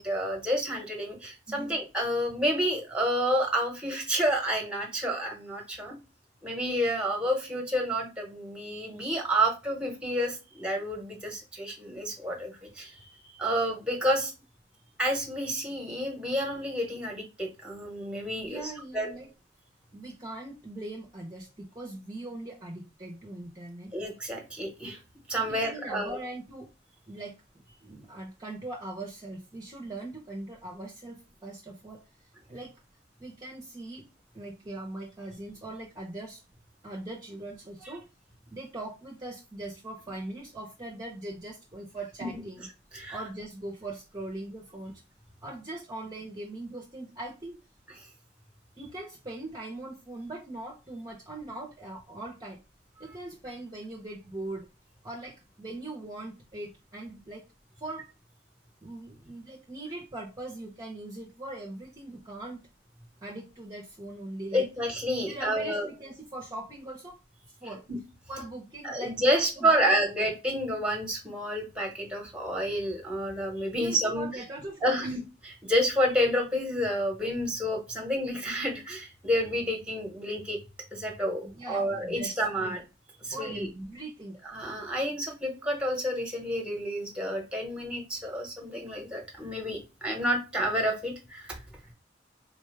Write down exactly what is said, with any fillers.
uh, just hunting something. Uh, maybe uh, our future. I'm not sure. I'm not sure. Maybe uh, our future, not uh, maybe after fifty years, that would be the situation. Is what I feel. Uh, because as we see, we are only getting addicted. Um, maybe Yeah, yeah, somewhere like we can't blame others because we only addicted to internet. exactly. It is Somewhere. in Uh, our end to like uh, control ourselves. We should learn to control ourselves first of all. Like we can see like yeah, my cousins or like others other children also, they talk with us just for five minutes. After that they just go for chatting or just go for scrolling the phones or just online gaming. Those things, I think you can spend time on phone but not too much or not uh, all time. You can spend when you get bored or like when you want it, and like for mm, like needed purpose you can use it. For everything you can't addict to that phone only. Like in exactly. nowadays Uh, we can see for shopping also phone, for booking Uh, like just for to book. uh, getting one small packet of oil or uh, maybe Yes, some for that also uh, phone. just for ten rupees uh, Vim soap, something like that. They will be taking Blinkit, Zepto, Yeah, or that's true. Instamart, For Swiggy. everything. Uh, I think so. Flipkart also recently released uh, ten minutes or something like that. Maybe I'm not aware of it.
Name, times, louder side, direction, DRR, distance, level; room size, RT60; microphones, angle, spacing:
voice 1, 0.0-6.0 6.4-13.0 13.3-14.3 15.0-18.6 18.9-19.1 23.9-25.0 25.3-26.2 42.2-42.3 42.9-43.2 64.5-65.9 67.9-68.0 68.8-74.3 74.8-75.2 75.6-80.6 80.9-82.8 83.2-83.7 84.5-91.6, equal, 5° right, 1 dB, 1.0 m, -29 dB
voice 2, 1.5-1.8 18.4-19.3 19.9-23.9 25.4-26.7 27.1-27.4 27.8-32.0 32.5-32.8 33.2-34.1 34.3-36.4 36.8-38.1 38.5-42.7 43.1-45.0 45.4-47.6 48.8-52.6 53.0-54.7 55.0-57.4 57.8-58.1 58.8-62.6 63.2-64.6 65.2-67.2 67.6-67.8 68.3-69.9 73.8-75.2 81.4-82.7 83.3-84.4, right 2 dB, 20° right, -1 dB, 0.7 m, -41 dB
3.8 x 2.3 x 3.1 m, 0.28 s
head